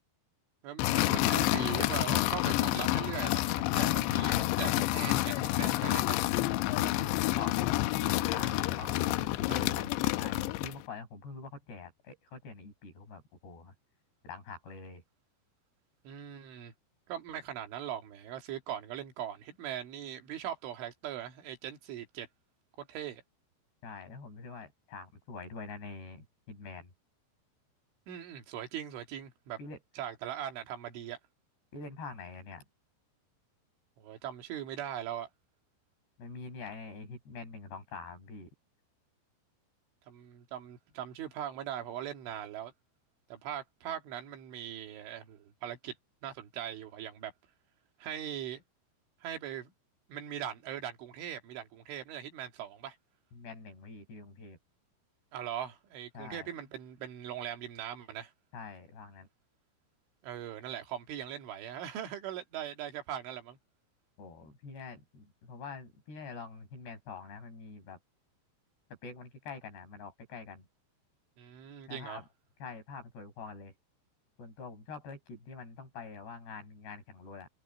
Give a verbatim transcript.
แล้วมันมีพวกเราเข้าไปสำรับเรื่อยๆแต่ก็ไม่ได้ที่มาก่อนผมเพิ่งรู้ว่าเขาแจกเอ้ยเขาแจกในอีพีเขาแบบโอ้โหหลังหักเลยอืมก็ไม่ขนาดนั้นหรอกแหมก็ซื้อก่อนก็เล่นก่อนฮิตแมนนี่พี่ชอบตัวคาแรคเตอร์นะเอเจนต์สี่สิบเจ็ดโคตรเท่ใช่แล้วผมรู้สึกว่าฉากมันสวยด้วยนะในฮิตแมนอืมอืมสวยจริงสวยจริงแบบพี่เล่นฉากแต่ละอันน่ะทำมาดีอ่ะพี่เล่นภาคไหนอะเนี่ยโอ้ยจำชื่อไม่ได้แล้วอ่ะมันมีเนี่ยไอ้ฮิตแมนหนึ่งสองสามพี่จำจำจำชื่อภาคไม่ได้เพราะว่าเล่นนานแล้วแต่ภาคภาคนั้นมันมีภารกิจน่าสนใจอยู่อะอย่างแบบให้ให้ไปมันมีด่านเออด่านกรุงเทพมีด่านกรุงเทพน่าจะฮิตแมนสองป่ะฮิตแมนหนึ่งไม่อยู่ที่กรุงเทพอ๋อเหรอไอ้กใช่รุงเทพที่มันเป็นเป็นโรงแรมริมน้ำอะนะใช่ภาคนั้นเออนั่นแหละคอมพี่ยังเล่นไหวอะก็เล่นได้ได้แค่ภาคนั้นแหละมั้งโอ้พี่น่าเพราะว่าพี่น่าจะลองฮิตแมนสองนะมันมีแบบสเปคมันใกล้ๆกันอ่ะมันออกใกล้ๆกันอืมจริงเหรอ แต่ภาพใช่ภาพมันสวยพอกันเลยส่วนตัวผมชอบภารกิจที่มันต้องไปแบบว่างานงานแข่งรถอ่ะ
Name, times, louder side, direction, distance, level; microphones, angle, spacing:
voice 1, 0.6-6.2 9.5-9.9 16.0-16.7 17.1-22.3 22.8-23.2 28.1-29.6 30.0-31.2 34.0-35.3 40.1-42.7 43.3-45.9 46.2-47.3 48.0-48.6 49.2-49.7 50.1-53.0 55.3-58.3 60.2-63.6 71.4-72.2, right 10 dB, 80° right, 4.8 m, -40 dB
sound 1, 0.8-10.8, left 16 dB, 80° left, 2.7 m, -29 dB
voice 2, 6.5-7.5 8.0-9.6 10.2-13.7 14.2-15.0 23.8-26.9 29.6-29.8 31.7-32.6 36.2-38.5 53.3-54.6 56.1-56.5 58.5-59.3 64.2-68.0 69.0-70.6 71.9-72.2 72.6-73.7 74.4-77.5, left 4 dB, 60° left, 9.8 m, -45 dB
omnidirectional pair, 5.5 m